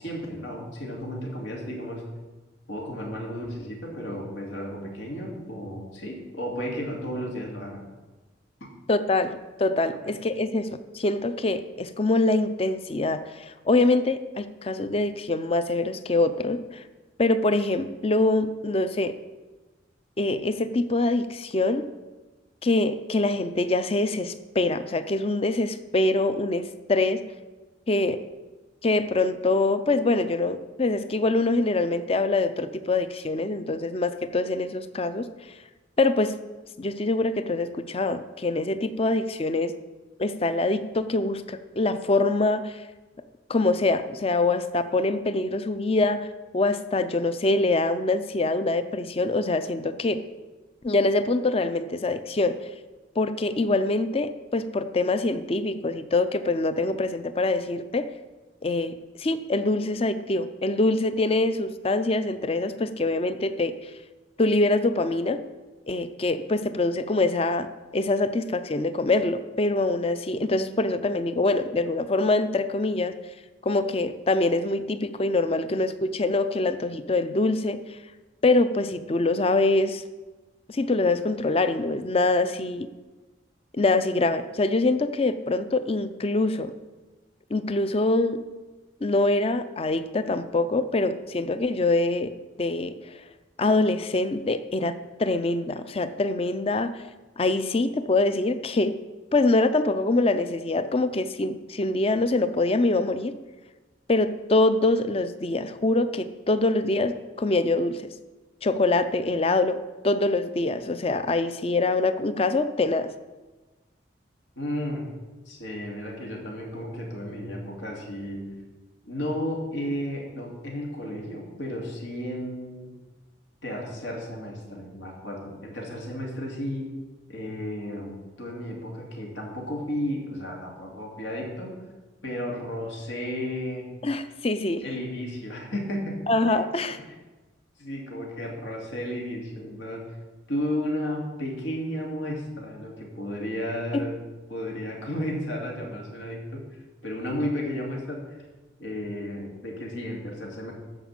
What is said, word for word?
siempre hago, sí, en algún momento cambiaste, digamos, puedo comerme algo dulcecito, pero puede ser algo pequeño, o sí, o puede que no todos los días lo haga. Total, total. Es que es eso. Siento que es como la intensidad. Obviamente hay casos de adicción más severos que otros, pero por ejemplo, no sé, eh, ese tipo de adicción que, que la gente ya se desespera, o sea, que es un desespero, un estrés, que, que de pronto, pues bueno, yo no, pues es que igual uno generalmente habla de otro tipo de adicciones, entonces más que todo es en esos casos, pero pues yo estoy segura que tú has escuchado que en ese tipo de adicciones está el adicto que busca la forma como sea, o sea, o hasta pone en peligro su vida, o hasta, yo no sé, le da una ansiedad, una depresión, o sea, siento que ya en ese punto realmente es adicción, porque igualmente, pues por temas científicos y todo que pues no tengo presente para decirte, eh, sí, el dulce es adictivo, el dulce tiene sustancias, entre esas pues que obviamente te, tú liberas dopamina, eh, que pues te produce como esa, esa satisfacción de comerlo, pero aún así, entonces por eso también digo, bueno, de alguna forma, entre comillas, como que también es muy típico y normal que uno escuche, no, que el antojito del dulce, pero pues si tú lo sabes, si tú lo sabes controlar y no es nada así, nada así grave. O sea, yo siento que de pronto incluso, incluso no era adicta tampoco, pero siento que yo de, de adolescente era tremenda, o sea, tremenda. Ahí sí te puedo decir que pues no era tampoco como la necesidad, como que si, si un día no se no podía me iba a morir, pero todos los días, juro que todos los días comía yo dulces, chocolate, helado, lo- todos los días, o sea, ahí sí era una- un caso tenaz. Mm, sí, mira que yo también como que tuve mi época así, no, eh, no en el colegio, pero sí en tercer semestre, me acuerdo. En tercer semestre sí eh, tuve mi época que tampoco fui, o sea, tampoco fui adicto, pero rocé Sí, el sí. inicio. Ajá. Sí, como que rocé el inicio, ¿no? Tuve una pequeña muestra de lo que podría, podría comenzar a llamarse un adicto, pero una muy pequeña muestra eh, de que sí, en tercer semestre.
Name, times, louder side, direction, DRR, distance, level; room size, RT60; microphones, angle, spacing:
voice 1, 0.0-2.1 2.7-7.8 8.6-8.7 9.9-10.0 114.6-115.1 115.5-118.5 119.0-122.9 123.6-126.9 127.3-131.8 132.2-133.9 134.8-136.2 137.8-140.2 140.5-144.2 144.5-146.6 147.0-148.2 148.8-150.7, equal, 90° left, 0 dB, 2.5 m, -33 dB
voice 2, 8.9-16.8 17.2-19.2 20.2-21.9 22.6-27.2 27.9-28.2 28.8-35.3 36.0-36.3 36.8-39.7 40.2-42.8 43.5-46.3 46.5-50.2 50.8-52.6 53.2-58.1 58.6-63.7 64.4-65.4 65.9-73.1 73.6-77.8 78.4-80.0 80.7-82.9 83.7-86.7 87.5-88.4 89.0-92.3 92.6-92.9 93.6-96.9 97.4-98.9 99.3-103.4 104.1-108.1 108.6-109.8 110.0-113.1 134.0-134.8 136.3-137.0 143.9-144.1, left 2 dB, 30° left, 12 dB, 0.5 m, -24 dB
13.0 x 5.1 x 7.3 m, 1.2 s
head